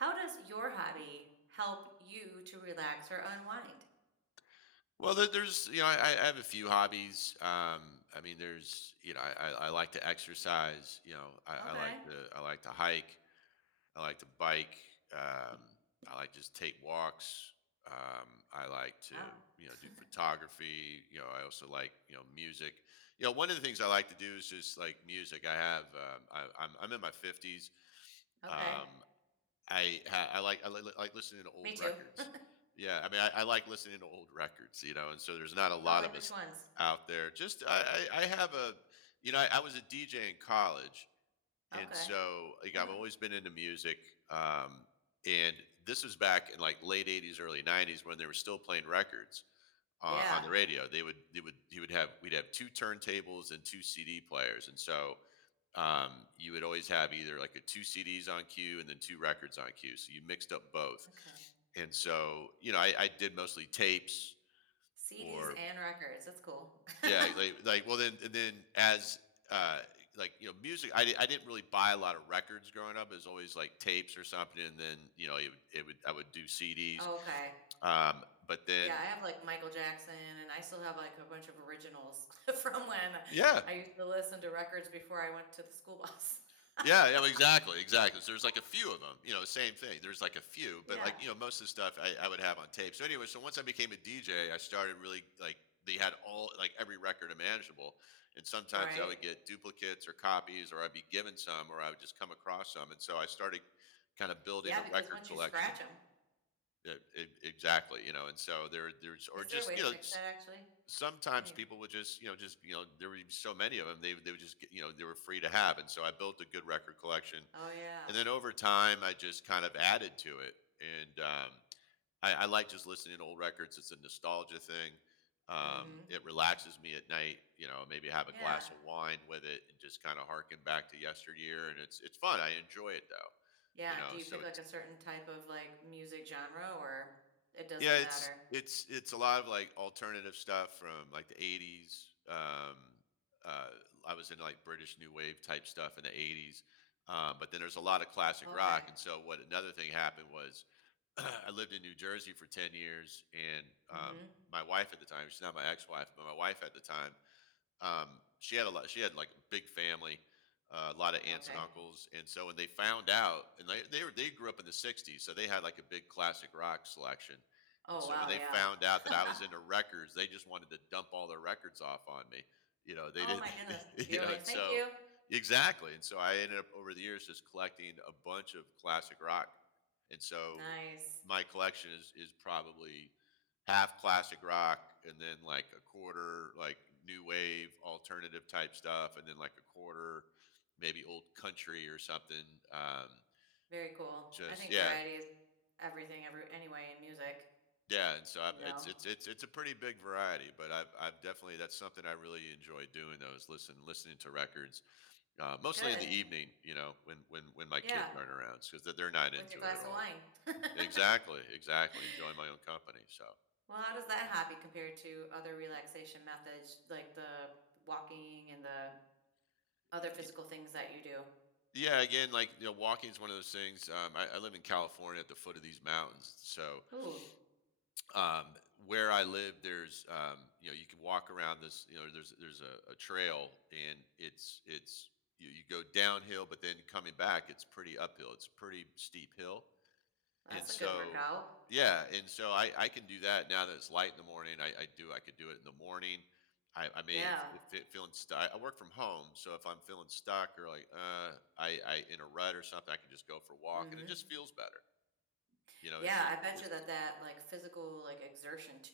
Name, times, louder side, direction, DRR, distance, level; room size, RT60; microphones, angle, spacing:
voice 1, 0.0-3.8 11.6-12.0 19.1-19.3 19.7-20.0 28.4-28.8 31.6-32.3 35.9-36.5 41.7-42.1 42.7-42.9 50.1-50.4 61.3-61.4 65.1-67.1 77.0-77.5 78.8-83.4 83.7-86.4 86.8-86.9 90.9-91.1 98.7-99.1 104.6-105.9 109.4-109.8 110.1-110.6 111.4-111.5 117.5-118.1 125.6-126.1 128.3-128.7 133.8-137.1 137.5-138.3 148.4-148.8 153.9-154.3 161.3-161.6 167.9-168.6 169.2-169.3 173.2-173.8 174.1-174.9 180.5-181.0 193.7-195.2 195.8-197.3 198.5-198.8 205.8-206.0 207.8-208.1 209.6-210.7 211.9-212.4 213.7-217.5 217.9-218.9 219.9-221.3 226.9-227.2 240.5-241.4 247.1-247.5 253.7-254.1 255.7-258.9, right 4 dB, 55° right, 5 dB, 1.1 m, -42 dB
voice 2, 5.0-13.2 14.0-15.6 16.0-17.5 17.8-28.9 29.7-31.9 32.2-32.3 32.8-36.3 36.8-41.1 41.7-44.8 45.2-49.4 50.0-55.2 55.7-64.3 65.2-65.6 67.0-69.2 69.5-77.3 77.8-79.0 83.3-83.6 86.8-95.5 95.9-105.0 105.3-105.5 106.8-110.2 110.9-120.5 120.8-121.6 122.2-125.0 125.5-133.3 134.0-134.4 137.8-142.9 143.4-146.6 147.1-150.6 151.2-154.2 154.5-157.1 157.8-160.2 160.7-167.4 168.0-170.7 170.9-172.4 172.9-174.8 175.3-179.5 180.1-180.7 181.2-183.1 183.7-184.8 185.0-186.7 187.0-189.5 189.8-190.2 190.8-193.2 194.3-195.0 197.9-210.0 210.8-213.3 221.7-227.3 228.1-235.1 235.4-239.6 240.5-241.2 241.7-246.2 246.7-247.3 247.7-254.7 255.8-256.1, left 10 dB, 80° left, 19 dB, 0.3 m, -38 dB
21.5 x 8.8 x 2.5 m, 0.97 s
head